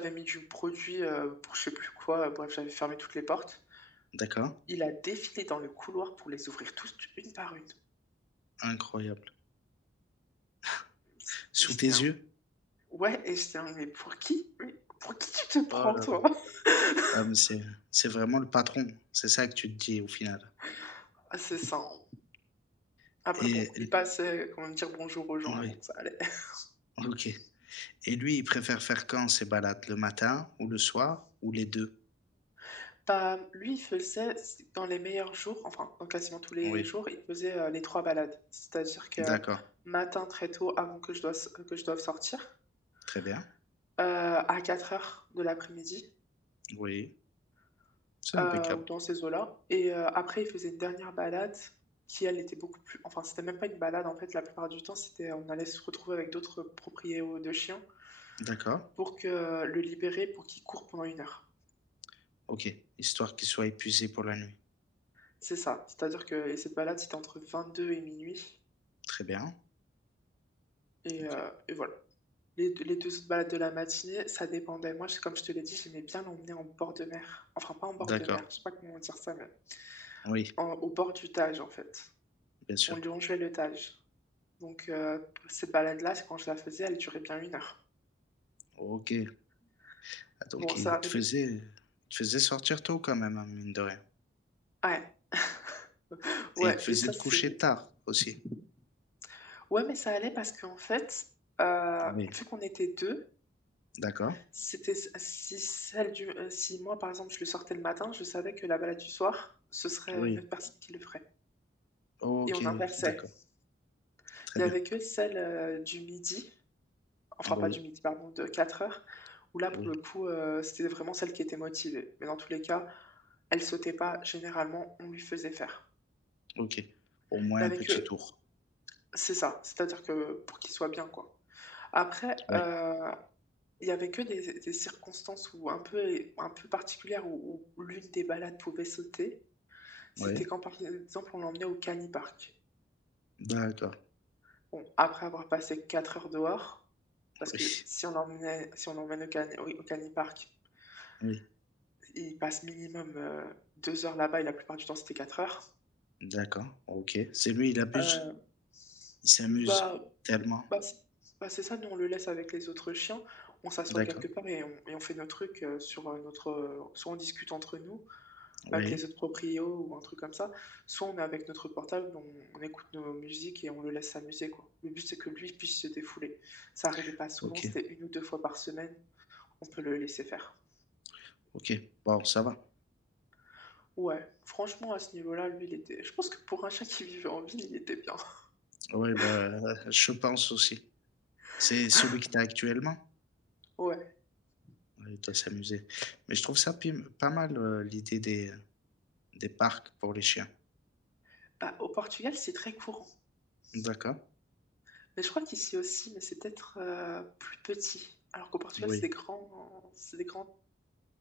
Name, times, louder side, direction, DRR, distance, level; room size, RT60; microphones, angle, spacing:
voice 1, 0.0-3.9 4.7-7.6 11.2-11.3 11.6-12.0 12.9-14.7 15.0-17.3 20.6-22.0 23.2-23.6 23.9-26.7 27.3-27.5 32.6-39.6 39.9-42.5 43.0-43.4 44.0-46.0 48.4-51.7 52.1-61.4 65.2-68.5 71.0-71.9 72.6-80.3 80.6-82.1 82.9-83.9 84.6-87.7 89.8-90.2 90.6-91.1 94.8-95.0 95.3-95.9 96.2-97.5 98.4-98.6 99.2-101.2 101.6-103.2 104.3-111.2 112.5-113.2 114.3-116.5 117.4-123.1 123.5-125.8 127.3-128.0 129.1-133.2 133.8-139.3 139.7-142.5 144.7-146.8 147.4-150.4 150.8-151.3 152.0-155.7 157.9-158.3 158.7-159.1 159.5-160.0 160.7-160.9 161.4-177.7 178.0-179.0 179.3-179.5 179.7-180.5 183.5-188.5 189.1-189.4 191.4-192.2 193.8-194.0 195.3-195.4 201.3-203.1 203.6-203.9 204.9-210.4, left 1 dB, 15° left, 5 dB, 0.9 m, -36 dB
voice 2, 4.1-4.5 8.6-9.2 10.6-10.9 11.3-12.1 15.7-16.1 17.1-20.5 23.4-23.9 25.4-25.7 27.0-27.4 27.7-31.9 36.6-36.8 39.2-39.6 43.1-43.4 46.7-47.1 48.2-48.5 58.4-58.8 62.5-62.7 63.0-64.5 69.1-69.5 78.0-78.4 80.2-80.5 82.7-83.0 88.8-89.3 90.0-90.2 90.5-91.6 92.1-94.0 96.6-97.8 98.1-98.3 102.1-102.3 103.9-104.4 110.1-110.4 112.2-112.8 114.5-114.6 117.4-117.7 119.7-119.9 126.6-126.8 127.3-128.0 132.5-132.6 140.2-140.4 143.4-144.0 147.5-147.8 151.2-151.4 156.2-158.2 159.2-159.8 160.3-160.7 163.9-164.1 168.6-169.0 177.0-177.1 177.4-177.7 181.1-181.3 181.6-181.8 182.1-182.6 188.9-190.8 191.6-193.0 195.0-198.6 199.4-200.5 203.7-204.2 208.8-209.0, left 7 dB, 85° left, 13 dB, 0.5 m, -31 dB
18.0 x 9.0 x 3.3 m, 0.36 s
head